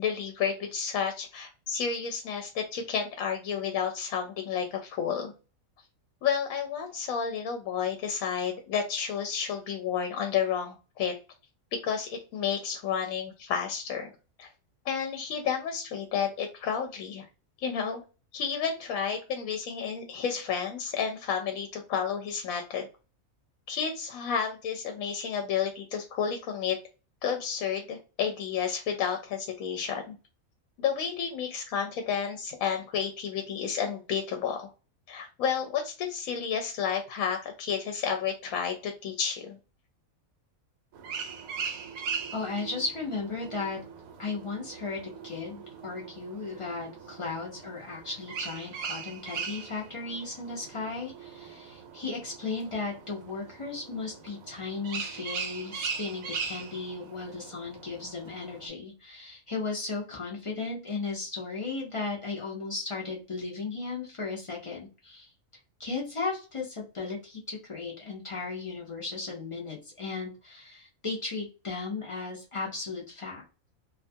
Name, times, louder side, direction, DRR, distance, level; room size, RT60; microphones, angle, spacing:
voice 1, 0.0-5.3 6.2-11.2 11.7-14.1 14.4-14.5 14.8-17.3 17.6-18.0 18.3-22.9 23.7-26.8 27.2-30.2 30.8-34.7 35.1-39.6, left 7 dB, 75° left, 4 dB, 1.0 m, -31 dB
sound 1, 40.9-58.7, right 6 dB, 75° right, 1.0 m, -40 dB
voice 2, 42.3-43.8 44.2-65.3 65.8-73.4, left 4 dB, 55° left, -2 dB, 0.3 m, -36 dB
2.4 x 2.3 x 2.6 m, 0.32 s
omnidirectional pair, 1.5 m